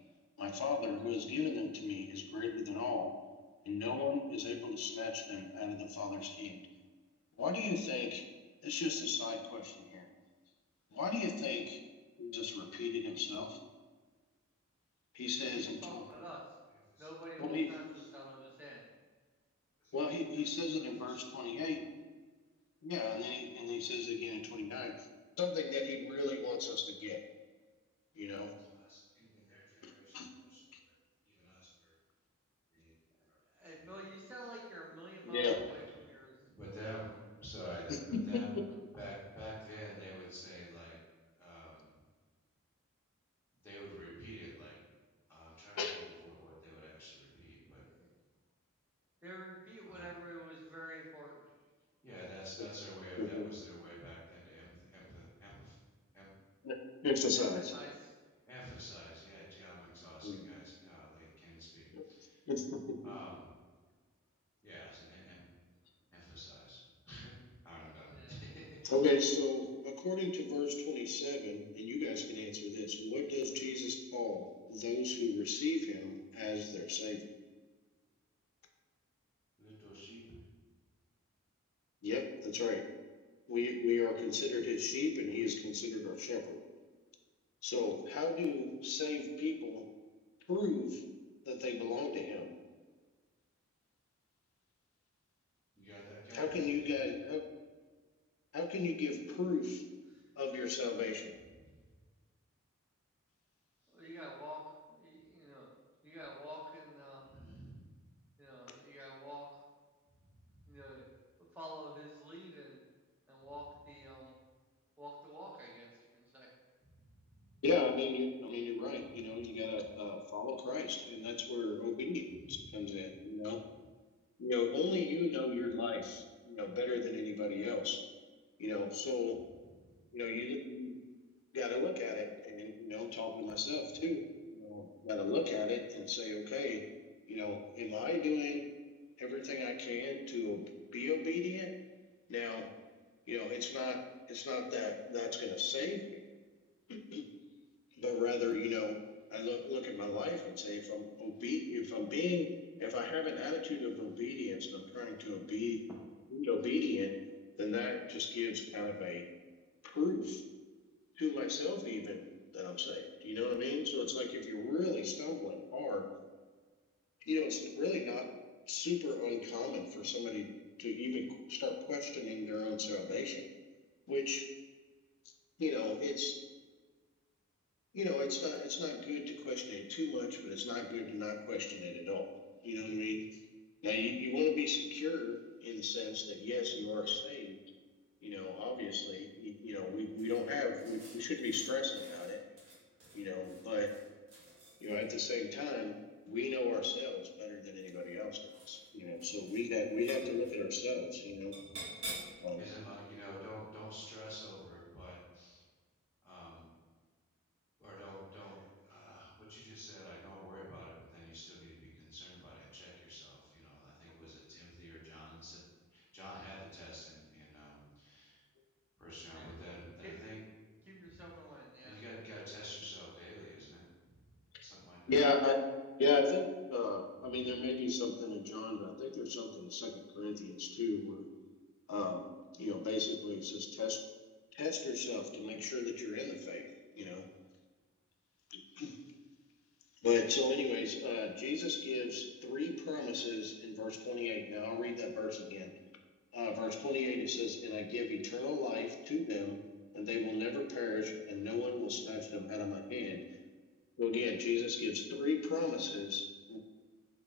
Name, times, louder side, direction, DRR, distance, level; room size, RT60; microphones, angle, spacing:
voice 1, 0.4-3.1 3.7-6.6 7.4-8.2 8.6-10.1 10.9-11.8 12.2-13.6 15.1-16.0 17.4-17.7 19.9-21.8 22.8-25.1 25.4-27.2 28.2-28.5 29.8-30.3 35.2-35.6 45.8-46.0 53.2-53.5 56.6-56.8 57.0-57.7 60.2-60.4 61.9-62.0 62.5-63.0 68.8-77.3 82.0-82.8 83.5-86.6 87.6-89.8 90.5-91.0 91.5-92.5 96.3-97.4 98.5-99.8 100.4-101.3 117.6-123.6 124.4-128.0 128.6-129.4 130.1-131.0 131.5-134.2 134.5-136.8 137.3-138.7 139.2-141.7 142.3-142.7 143.3-144.0 144.3-146.2 146.9-147.3 148.0-149.0 149.3-152.5 152.8-155.8 156.3-157.1 157.6-159.3 159.8-160.4 161.2-162.2 162.5-166.1 167.3-168.3 168.7-170.5 170.8-173.4 174.1-174.5 175.6-176.4 177.9-182.3 182.6-183.3 183.8-187.6 188.2-192.4 193.1-193.9 194.8-196.0 196.3-201.5 202.4-202.6 225.1-225.6 226.0-231.3 231.9-232.3 232.6-234.0 234.5-236.7 237.0-237.3 238.5-239.0 240.0-245.7 246.3-249.6 249.9-253.4 254.0-256.6, left 4 dB, 80° left, 4 dB, 0.4 m, -36 dB
voice 2, 15.4-16.4 17.0-18.9 24.5-24.6 33.5-36.3 37.0-37.1 47.7-48.1 49.2-51.5 57.7-58.1 68.1-68.4 100.1-100.2 103.9-104.6 104.9-105.7 106.0-107.2 108.4-109.6 110.7-111.1 111.5-112.8 113.3-114.3 115.0-116.5 187.0-187.1 219.3-219.5 220.0-220.3 220.8-222.0, equal, 10° right, -4 dB, 0.6 m, -50 dB
voice 3, 16.7-17.1 17.4-18.1 19.8-21.7 28.2-30.9 31.2-31.9 32.7-32.9 33.3-33.9 34.4-34.5 36.0-36.1 36.5-37.1 37.4-38.5 38.9-41.0 41.3-41.9 43.6-44.8 45.3-47.8 49.9-50.1 52.0-55.8 56.1-56.3 58.5-62.4 63.0-63.5 64.6-65.4 66.1-67.3 67.6-69.0 79.6-80.2 95.8-96.5 101.6-101.8 107.2-107.9 110.5-110.7 116.8-117.5 119.1-119.5 122.3-122.7 123.6-123.8 200.1-200.4 201.6-201.8 202.6-205.6 206.2-206.7 207.8-215.6 215.9-218.5 219.0-220.4 221.0-221.2 221.8-223.8 224.1-224.3 224.6-225.2 227.2-227.3, equal, 10° left, -8 dB, 1.0 m, -51 dB
sound 1, 190.2-195.2 196.4-197.1 197.7-198.2 198.5-198.9 199.1-199.6 199.9-200.5 201.5-202.4, right 1 dB, 75° right, 1.4 m, -49 dB
4.0 x 3.4 x 2.3 m, 1.3 s
head